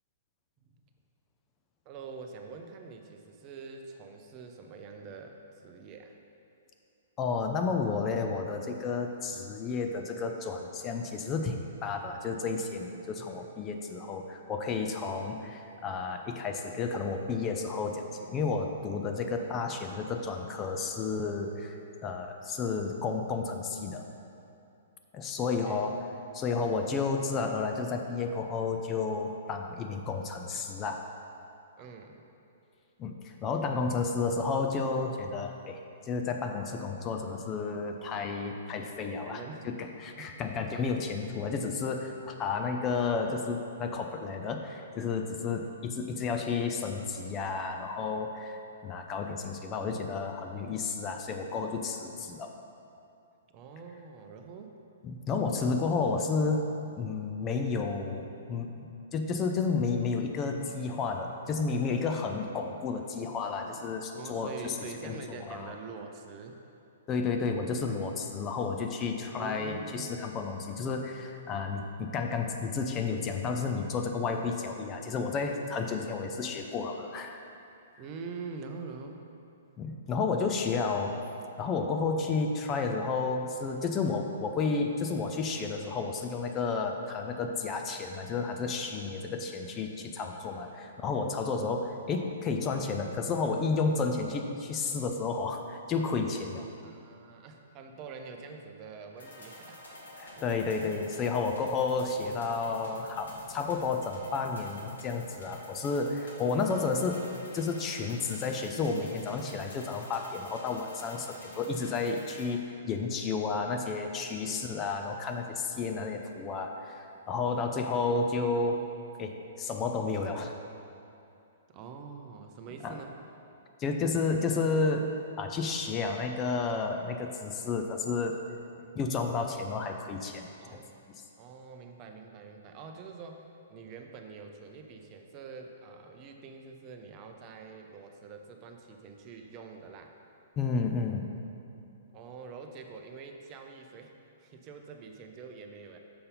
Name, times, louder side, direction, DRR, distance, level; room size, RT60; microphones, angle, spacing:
voice 1, 1.8-6.2 13.1-13.5 15.2-15.4 19.4-19.6 25.4-25.9 31.8-32.2 39.2-39.7 40.2-40.4 45.6-45.8 52.1-52.4 53.5-54.8 64.1-66.6 69.3-70.1 78.0-79.3 89.7-89.8 90.9-91.0 91.5-91.7 96.8-99.8 100.4-100.5 111.3-111.4 114.4-114.6 115.9-116.1 117.5-117.8 121.7-123.1 128.8-128.9 130.6-131.0 131.4-140.1 142.1-146.0, right 5 dB, 30° right, 4 dB, 0.6 m, -45 dB
voice 2, 7.2-21.8 22.0-24.0 25.1-26.0 26.3-31.0 33.0-39.4 39.6-52.5 55.0-56.7 57.0-64.8 65.0-65.7 67.1-77.4 79.8-81.2 81.6-96.7 100.2-107.2 107.5-118.8 119.2-120.5 122.8-123.0 123.8-128.4 128.9-130.5 140.6-141.3, left 4 dB, 25° left, 4 dB, 0.5 m, -31 dB
sound 1, 99.2-112.5, left 1 dB, 65° left, 1.7 m, -50 dB
6.9 x 5.5 x 5.3 m, 2.7 s
figure-of-eight pair, 115°, 0 cm